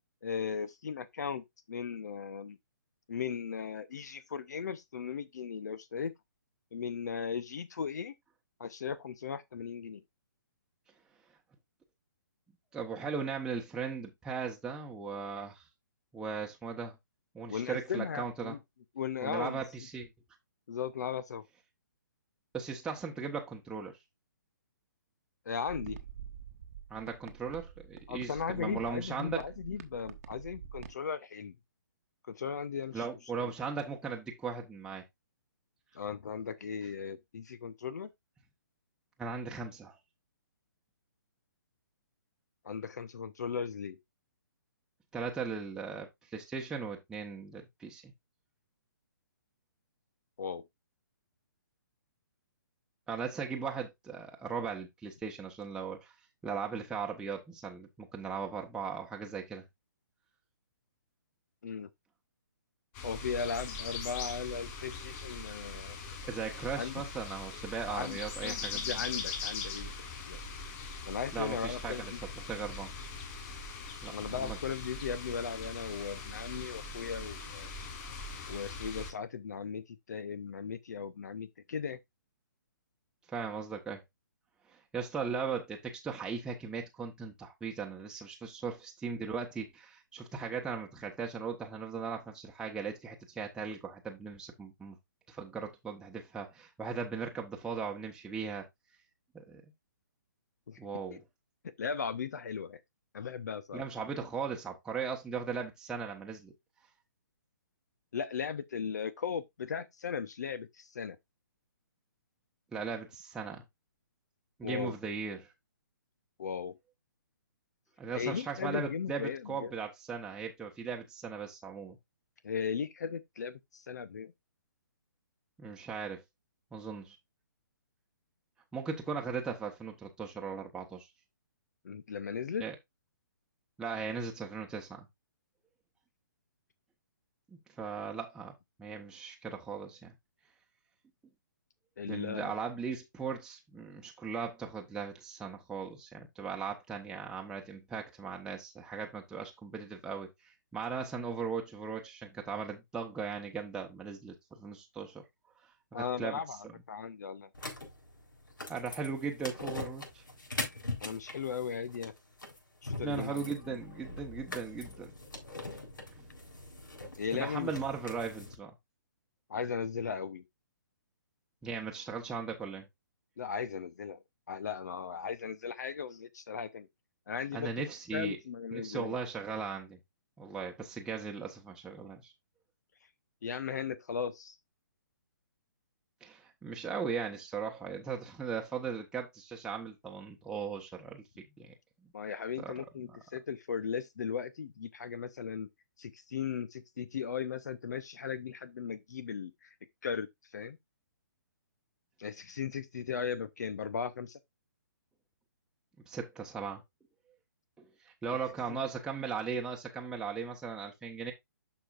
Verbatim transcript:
ستيم اكاونت من آه، من اي جي فور جيمرز ثمانمية جنيه. لو اشتريت من آه، جي تو اي هشتريها ب خمسمية وواحد وتمانين جنيه. طب وحلو نعمل الفريند باس ده و واسمه ده ونشترك في ونقسمها الاكونت ده ون... آه ونلعبها بي ونس- سي. بالظبط نلعبها سوا. بس يستحسن تجيب لك كنترولر. آه، عندي. عندك كنترولر اه بس انا ايزي. عايز طب ما اجيب لو عايز مش اجيب عايز عندك، اجيب عايز اجيب كنترولر حلو. الكنترولر عندي ده مش لو مش ولو مش عندك ممكن اديك واحد من معايا. اه انت عندك ايه؟ بي سي كنترولر؟ انا عندي خمسة. عندك خمسة كنترولرز ليه؟ ثلاثة للبلاي ستيشن واثنين للبي سي. واو. انا لسه اجيب واحد آه، رابع للبلاي ستيشن عشان لو الالعاب اللي فيها عربيات مثلا ممكن نلعبها باربعة او حاجة زي كده. امم هو في العاب اربعة على البلاي ستيشن؟ آه، زي كراش عندي مثلا او سباق عندي عربيات اي حاجة. دي عندك عندك ايه ده؟ انا عايز لا تاني مفيش العب كول حاجة اوف لسه ديوتي. بتشغل بقى. لا انا بلعب ما- كول اوف ديوتي يا ابني، بلعب انا وابن عمي واخويا و... واسمه ده ساعات ابن عمتي التا... ابن عمتي او ابن عمي التا- كده. فاهم قصدك ايه. يا اسطى اللعبة تكستو حقيقي فيها كمية كونتنت تحبيط. أنا لسه بشوف الصور في ستيم دلوقتي. شفت حاجات أنا ما تخيلتهاش. أنا قلت إحنا نفضل نلعب في نفس الحاجة، لقيت في حتت فيها تلج وحتت بنمسك م- متفجرات وبنقعد نحدفها وحتت بنركب ضفادع وبنمشي بيها. واو. لعبة عبيطة حلوة يعني، انا بحبها لا صراحة. مش عبيطة خالص، عبقرية أصلا. دي واخدة لعبة السنة لما نزلت. لا لعبة الكوب بتاعت السنة مش لعبة السنة. لا لعبة السنة. جيم واو. اوف ذا يير. واو. دي هي أصلا مفيش ليك حاجة اسمها خدت لعبة جيم اوف ذا لعبة يير كوب بجد؟ بتاعت السنة. هي بتبقى في لعبة السنة بس عموما. هي ليك خدت لعبة السنة قبل كده؟ مش عارف. ما أظنش. ممكن تكون أخدتها في ألفين وتلتاشر ولا أربعتاشر. لما نزلت؟ إيه، لا هي نزلت في ألفين وتسعة. فلا هي مش كده خالص يعني. ال... لأن ألعاب الإي سبورتس مش كلها بتاخد لعبة السنة خالص يعني. بتبقى ألعاب تانية عملت إمباكت مع الناس، حاجات ما بتبقاش كومبيتيتيف قوي. ما عدا مثلا أوفر واتش. أوفر واتش عشان كانت عملت ضجة يعني جامدة لما نزلت في ألفين وستاشر. انا كانت لعبة بلعبها على السنة. فكرة عندي والله. أنا حلو جدا في أوفر واتش. انا مش حلو قوي عادي يعني، شوتر أنا جيم حلو عادي. جدا جدا جدا جدا. هي أنا لعبة حمل مش مارفل رايفلز بقى. عايز انزلها قوي. يعني ما تشتغلش عندك ولا إيه؟ لا عايز انزلها. ع- لا انا عايز انزلها حاجة وما لقيتش اشتريها تاني. انا عندي أنا باتل فيها نفسي بس ما نفسي والله نزلتهاش. أشغلها عندي. والله بس جهازي للأسف ما شغلهاش. يا عم هنت خلاص. مش قوي يعني الصراحة. ده فاضل كارت الشاشة عامل تمنتاشر ألف جنيه. ما يا حبيبي انت ممكن تسيتل فور ليس دلوقتي، تجيب حاجه مثلا ستاشر ستين تي اي مثلا، تمشي حالك بيه لحد ما تجيب ال- الكارت، فاهم؟ يعني ستاشر ستين تي اي يبقى بكام؟ ب اربعة خمسة؟ بستة سبعة. لو ال لو كان ستاشر ناقص أكمل عليه ناقص أكمل عليه مثلا ألفين جنيه.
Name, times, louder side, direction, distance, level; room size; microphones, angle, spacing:
voice 1, 0.2-2.6 3.1-6.1 6.7-8.1 8.6-10.0 17.5-18.6 19.0-19.6 20.7-21.4 25.5-26.0 28.1-31.6 32.3-33.1 33.4-33.5 35.9-38.1 42.6-44.0 50.4-50.6 61.6-61.9 63.0-66.0 66.7-67.0 67.9-69.9 70.3-70.4 71.0-72.2 74.1-77.7 78.5-82.0 100.7-100.8 101.1-101.2 101.6-102.8 103.1-103.8 108.1-111.2 114.6-115.0 116.4-116.8 118.1-119.7 122.4-124.3 131.8-132.7 142.0-142.5 155.9-157.5 161.0-162.1 162.8-163.8 167.2-167.7 169.5-170.4 173.4-174.2 174.5-176.9 177.3-177.8 178.1-179.2 183.4-184.6 192.1-195.7 196.0-199.7 200.0-200.8 202.2-204.4 208.7-208.8, left 6 dB, 55° left, 0.7 m, -37 dB
voice 2, 12.7-15.6 16.1-17.0 17.3-18.6 19.2-20.1 22.5-24.0 26.9-29.4 32.9-35.0 39.2-40.0 45.1-48.1 53.1-56.1 56.4-59.6 66.2-68.9 71.3-72.1 72.5-72.9 74.0-74.6 83.3-84.0 84.7-95.0 95.3-98.7 99.5-99.6 100.8-101.2 103.7-106.5 112.7-113.6 114.6-115.5 118.0-122.0 125.6-126.2 126.7-127.2 128.7-131.1 132.6-132.7 133.8-135.1 137.8-138.5 138.8-140.1 142.1-155.2 155.9-156.7 158.7-160.2 163.0-165.1 166.2-166.3 167.3-168.7 171.6-172.8 177.5-178.4 178.7-180.0 180.4-182.3 186.2-191.7 192.0-192.1 192.6-192.7 206.1-206.8 207.8-211.3, right 5 dB, 5° right, 1.1 m, -38 dB
sound 1, 25.7-31.0, right 8 dB, 50° right, 1.1 m, -47 dB
sound 2, 62.9-79.1, left 4 dB, 30° left, 3.5 m, -41 dB
sound 3, 157.5-168.5, left 2 dB, 75° left, 3.8 m, -42 dB
11.5 x 4.9 x 2.5 m
figure-of-eight pair, 130°, 11 cm